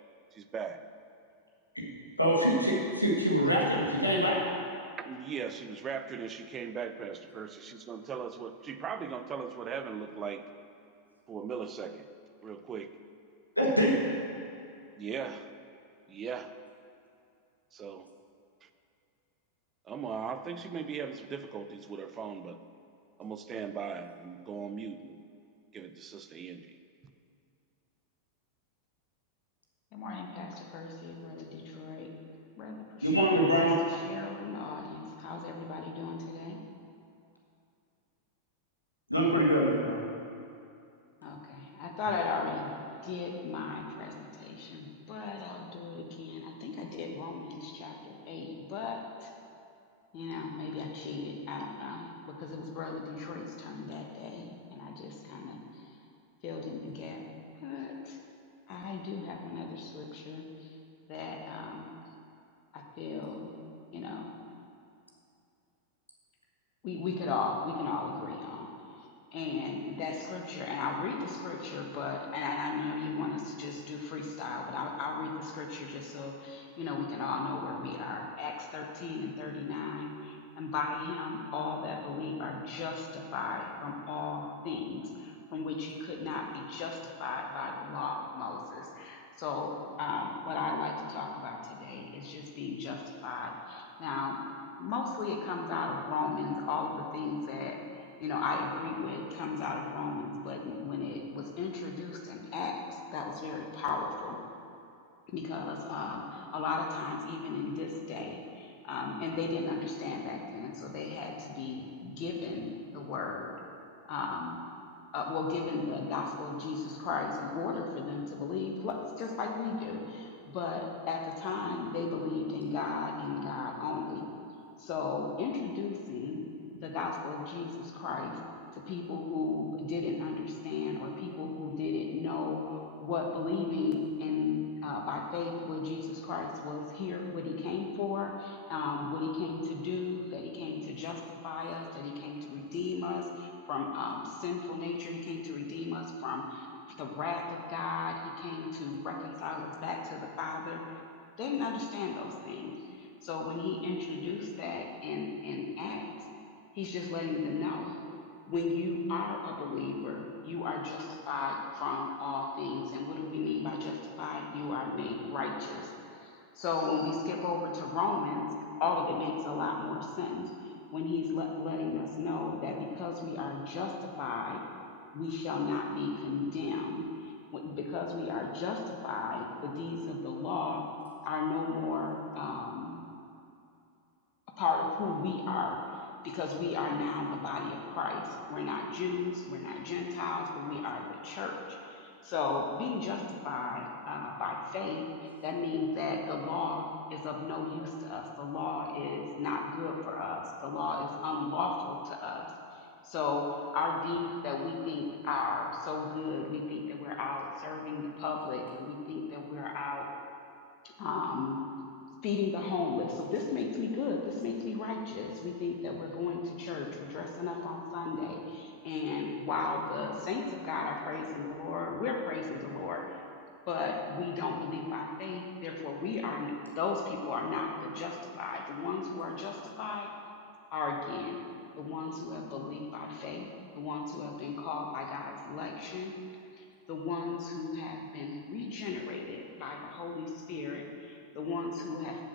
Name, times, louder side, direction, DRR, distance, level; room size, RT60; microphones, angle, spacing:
voice 1, 0.3-0.8 5.0-10.5 11.3-12.1 12.4-12.9 15.0-15.5 16.1-16.6 17.7-18.1 18.6-18.7 19.9-22.6 23.2-25.2 25.7-26.7, right 6 dB, 25° right, 9 dB, 0.6 m, -39 dB
voice 2, 2.2-4.4 13.6-14.0 33.0-33.8 39.1-40.0, equal, 90° left, -1 dB, 1.5 m, -25 dB
voice 3, 29.9-32.1 32.6-33.3 33.9-36.6 41.2-42.7 43.0-49.3 50.1-55.6 56.4-57.2 57.5-58.2 58.7-60.7 61.0-61.9 62.7-63.5 63.9-64.3 66.8-68.7 68.9-94.4 94.8-104.4 105.3-113.5 114.1-114.6 115.1-124.3 124.8-126.5 126.8-128.4 128.7-151.0 151.4-156.1 156.7-158.0 158.5-168.5 168.8-170.5 170.9-174.6 175.1-180.9 181.2-183.0 184.6-210.1 210.8-211.6 212.2-223.2 223.7-230.1 230.7-231.4 231.8-233.5 233.7-236.1 236.6-242.2, left 4 dB, 40° left, 2 dB, 1.2 m, -35 dB
7.5 x 7.0 x 7.7 m, 2.5 s
figure-of-eight pair, 90°, 0 cm